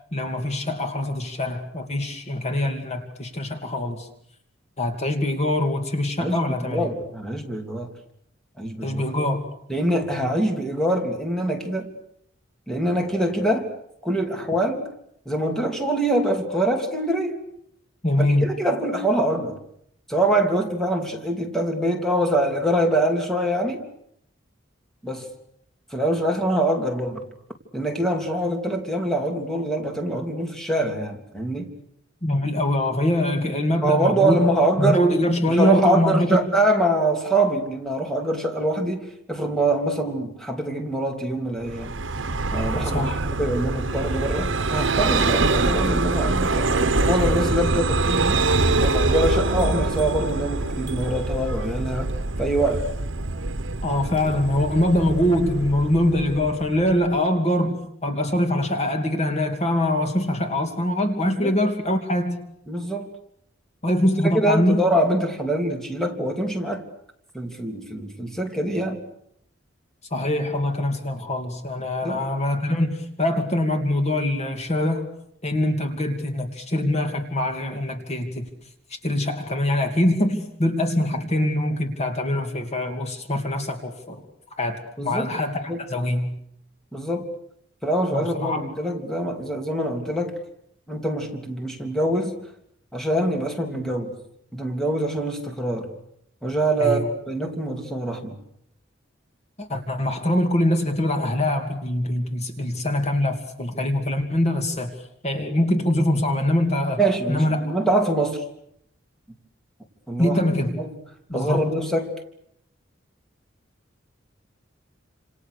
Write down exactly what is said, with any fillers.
لو ما فيش شقة خلاص هتشتري، ما فيش إمكانية إنك تشتري شقة خالص، هتعيش بإيجار وتسيب الشقة هعيش ولا هتعمل إيه؟ بإيجار، هعيش بإيجار، هعيش تعيش بإيجار. بإيجار. لأن هعيش بإيجار لأن أنا كده، لأن أنا كده كده في كل الأحوال زي ما قلت لك شغلي هيبقى في القاهرة في اسكندرية، فأنا كده جميل. كده في كل الأحوال هأجر. سواء بقى اتجوزت فعلا في شقتي بتاعت البيت اه بس الإيجار هيبقى أقل شوية يعني، بس في الأول وفي الآخر أنا هأجر برضه، لأن كده مش هروح أقعد التلات أيام اللي هقعدهم دول ولا الأربع أيام اللي هقعدهم دول في الشارع يعني، فاهمني؟ جميل أوي. أه فهي ك- ما هو المبدأ برضه لما موجود، هأجر هتاخد إيجار مش شوية هروح وتقعد مع أجر أسرتك. شقة مع أصحابي، لأن هروح أجر شقة لوحدي. افرض ما- مثلا حبيت أجيب مراتي يوم من الأيام، آه، بحكم إن صح. الحاجة اللي أنا مضطر بره، فهضطر في الأول وفي الآخر إن أنا أجر شقة. معظم الناس اللي هي بتاخد فلوس دي لما أجر شقة وعامل حسابها برضه إن هي ممكن تجيب مراتها وعيالها في أي وقت. اه فعلا هو المبدأ موجود، الموضوع مبدأ الإيجار، فأنا ليه لا أأجر وأبقى صارف على شقة قد كده هناك، فاهمة؟ ما بصرفش على شقة أصلا وأقعد- وأعيش بالإيجار في أول حياتي، بالظبط. وأي فلوس كده تاخدها كده أنت تدور عني. على بنت الحلال اللي تشيلك وهتمشي معاك في ال- في ال- في ال- في السكة دي يعني. صحيح والله، كلام سليم خالص. أنا أنا أنا تقريبا بدأت أقتنع معاك بموضوع الشراء ده، لأن أنت بجد إنك تشتري دماغك مع غير إنك ت- ت- تشتري شقة كمان يعني أكيد دول أسمى الحاجتين اللي ممكن تعملهم في في استثمار في نفسك وفي في حياتك وعلى بالظبط حياتك حتى بالظبط الزوجية. بالظبط. في الاول وفي الاخر زي ما قلت وبصراحة لك، زي ما زي زي ما انا قلت لك، انت مش مت- مش متجوز عشان يبقى اسمك متجوز، انت متجوز عشان الاستقرار، وجعل أيوه. بينكم مودة ورحمة. انا مع احترامي لكل الناس اللي بتبعد عن اهلها بال- بال- بال- بالسنه كامله في الخليج وكلام من ده، بس آه، ممكن تكون ظروفهم صعبه، انما انت ماشي انما ماشي، لا. انما انت قاعد في مصر، اللي هو ليه تعمل كده؟ هتغرب بالظبط. نفسك.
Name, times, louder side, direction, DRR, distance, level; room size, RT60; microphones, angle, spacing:
voice 1, 0.1-4.1 4.8-6.9 8.8-9.5 18.0-18.5 32.2-34.5 34.8-36.4 42.9-43.2 53.8-62.5 63.8-64.8 70.1-75.1 75.4-78.5 79.0-84.3 84.6-85.5 85.9-86.4 88.1-88.6 96.8-97.1 99.7-105.0 105.2-107.0 107.3-107.8 110.2-110.8 111.3-111.7, left 1 dB, 35° left, 5 dB, 2.6 m, -23 dB
voice 2, 6.2-7.9 8.6-9.0 9.7-11.9 12.7-13.7 14.0-14.9 15.2-17.4 18.2-19.6 20.1-23.8 25.0-25.3 25.9-27.2 27.7-31.7 33.8-35.0 35.5-41.9 42.5-43.1 43.4-48.5 48.8-52.1 52.4-52.9 61.2-61.5 62.7-63.1 64.2-66.8 67.3-69.0 72.0-72.2 85.0-85.3 85.7-85.8 86.9-87.3 87.8-90.4 90.9-92.4 92.9-94.1 94.5-95.9 96.4-97.0 97.3-98.4 107.0-108.4 110.1-110.4 110.8-110.9 111.3-112.1, right 1 dB, 5° left, 3 dB, 3.2 m, -24 dB
Vehicle, 41.7-57.1, right 3 dB, 75° right, 1.2 m, -24 dB
29.0 x 27.5 x 6.7 m, 0.72 s
head